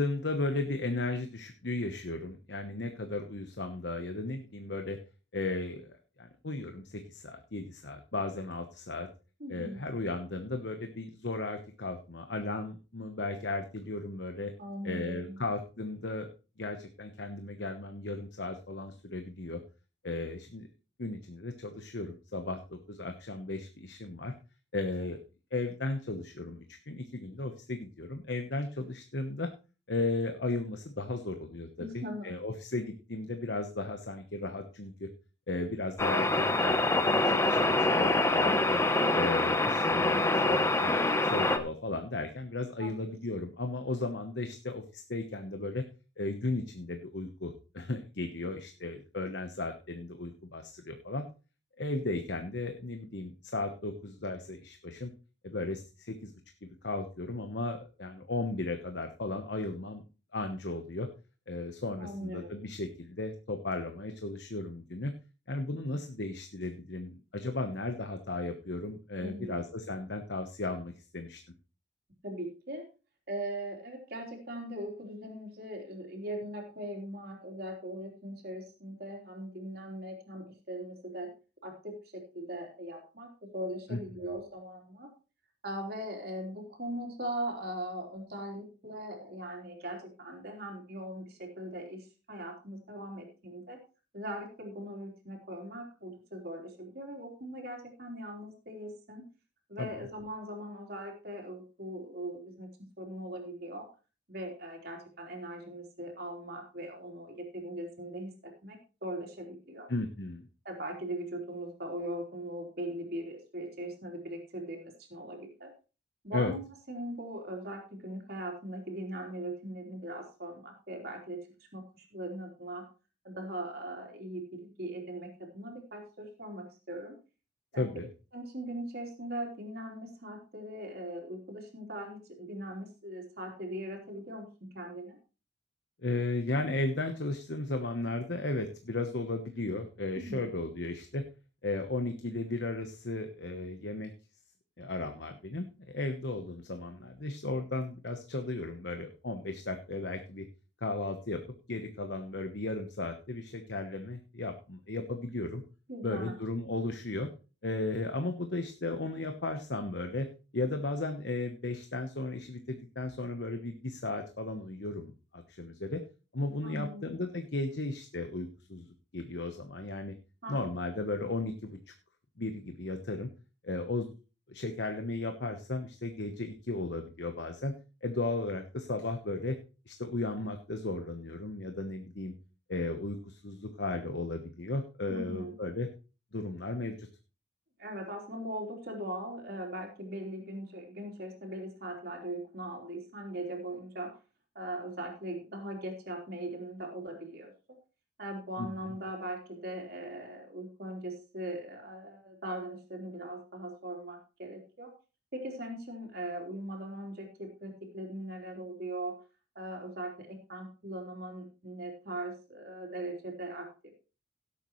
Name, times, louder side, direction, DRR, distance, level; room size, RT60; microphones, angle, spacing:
voice 1, 0.0-5.0 5.3-5.9 6.2-9.1 9.5-14.5 14.8-16.3 16.6-19.6 20.0-20.7 21.0-24.3 24.7-25.2 25.5-29.5 29.9-35.1 35.5-38.8 39.1-40.9 41.2-45.8 46.2-51.3 51.8-55.1 55.4-56.3 56.6-60.0 60.3-61.1 61.5-65.1 65.5-71.4 83.9-84.0 99.8-100.1 109.9-110.5 116.3-116.5 127.8-128.1 136.0-141.2 141.6-144.1 144.8-145.7 145.9-150.5 150.8-151.4 151.7-155.6 156.0-157.3 157.6-160.3 160.5-166.0 166.3-168.9 169.1-170.1 170.5-171.8 172.4-173.3 173.6-174.1 174.5-177.7 178.0-179.6 179.9-182.3 182.7-185.9 186.3-187.1 198.6-198.9, left 2 dB, 65° left, 6 dB, 1.1 m, -35 dB
voice 2, 9.4-9.9 14.6-15.4 31.8-32.3 42.8-42.9 62.0-62.6 69.2-69.6 72.2-72.8 73.3-81.3 81.6-85.1 85.6-93.8 94.1-99.2 99.7-103.9 104.3-109.9 110.6-115.7 116.2-121.4 121.7-122.9 123.2-127.1 127.7-127.9 128.3-135.2 140.1-140.5 155.9-156.4 166.6-167.2 170.4-170.6 185.1-185.6 187.8-194.1 194.6-197.5 198.2-204.9 205.3-209.2 209.6-213.9, right 1 dB, 55° right, 2 dB, 3.7 m, -40 dB
sound 1, 36.0-41.6, left 2 dB, 15° left, 0.9 m, -26 dB
17.0 x 8.3 x 3.2 m, 0.32 s
head